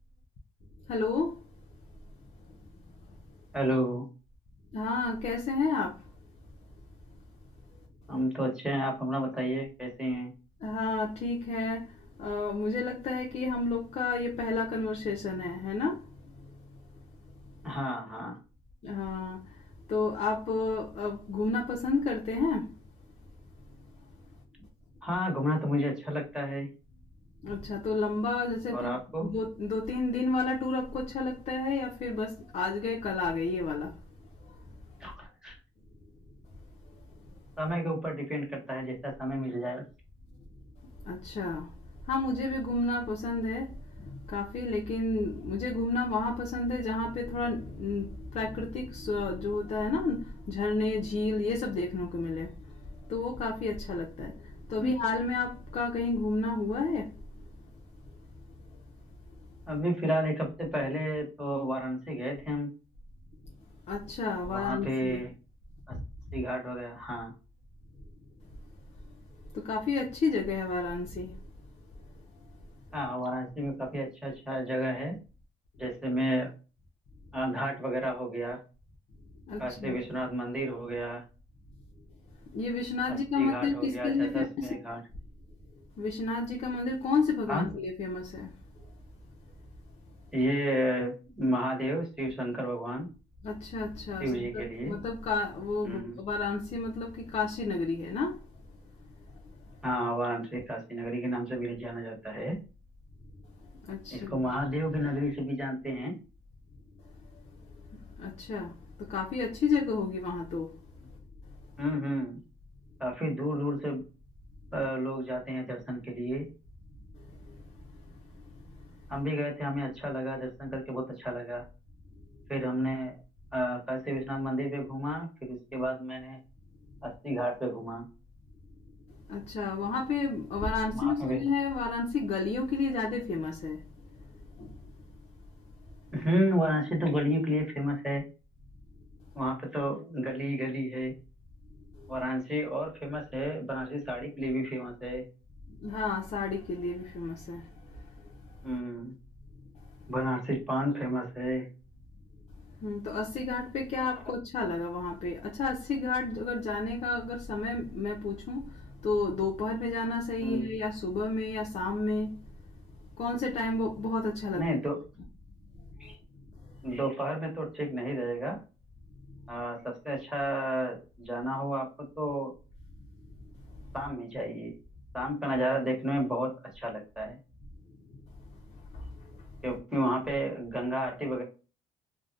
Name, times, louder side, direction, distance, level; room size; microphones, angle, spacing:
voice 1, 0.9-1.4 4.7-5.9 10.6-11.9 12.2-16.0 18.8-19.4 19.9-22.7 27.4-28.9 29.2-33.9 41.1-41.7 42.1-43.7 44.3-52.5 53.1-54.3 54.7-57.1 63.9-65.2 65.9-66.0 69.5-71.3 79.5-80.0 82.5-84.7 86.0-88.5 93.4-98.4 103.9-104.5 108.2-108.7 109.1-110.7 129.3-133.8 134.6-134.7 145.8-147.6 152.8-158.6 159.0-162.3 163.2-164.6, left 3 dB, 50° left, 0.5 m, -31 dB
voice 2, 3.5-4.1 8.1-10.3 17.6-18.4 25.0-26.7 28.7-29.3 35.0-35.6 37.6-39.8 54.8-54.9 59.7-62.7 64.5-65.3 65.9-66.0 66.3-67.3 72.9-75.2 75.8-76.5 77.3-78.6 79.6-81.2 83.1-85.0 87.5-87.6 90.3-93.1 94.2-94.9 95.8-96.2 99.8-102.6 104.1-106.1 111.8-112.4 113.0-114.0 114.7-116.5 119.1-121.6 122.5-123.1 123.5-126.4 127.0-128.1 131.0-131.4 136.1-138.2 139.3-141.1 142.1-145.2 148.6-149.1 150.1-151.7 160.4-160.7 164.5-165.0 166.0-166.2 166.8-168.6 169.5-171.9 172.2-172.5 173.9-174.7 175.1-177.4 179.6-181.4, equal, 5° right, 1.2 m, -32 dB
2.5 x 2.0 x 2.5 m
cardioid pair, 85°, 14 cm